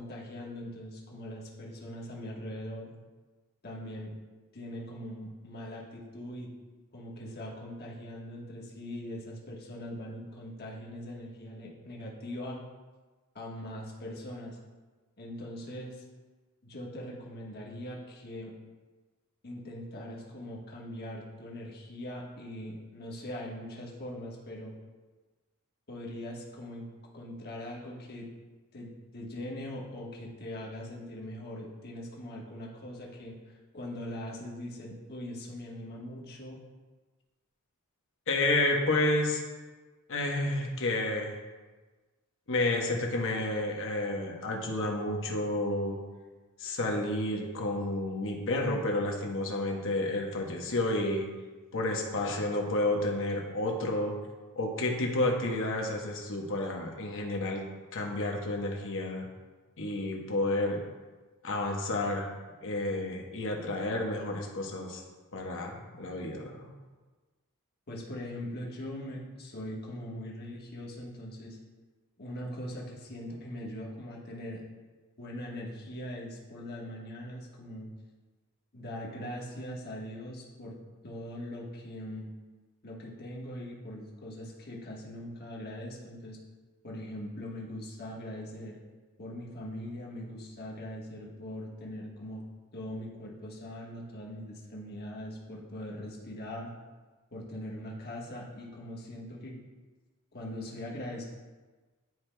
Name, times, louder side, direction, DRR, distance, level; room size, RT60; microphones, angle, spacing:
voice 1, 0.0-2.9 3.6-4.2 4.5-6.5 6.9-12.6 13.3-14.6 15.2-16.0 16.6-18.5 19.4-24.7 25.9-26.9 27.1-28.3 28.7-33.4 33.7-36.6 67.9-71.6 72.2-74.6 75.2-77.9 78.7-80.8 81.0-82.3 82.8-86.4 86.8-88.8 89.2-92.4 92.7-96.7 97.3-99.5 100.3-101.2, left 1 dB, 45° left, -3 dB, 1.3 m, -41 dB
voice 2, 38.3-39.4 40.1-41.4 42.5-46.0 46.6-51.3 51.7-54.1 54.6-57.6 57.9-59.2 59.8-60.8 61.4-62.3 62.6-65.0 65.3-66.7, left 2 dB, 60° left, 0 dB, 1.0 m, -30 dB
10.5 x 4.7 x 2.2 m, 1.3 s
head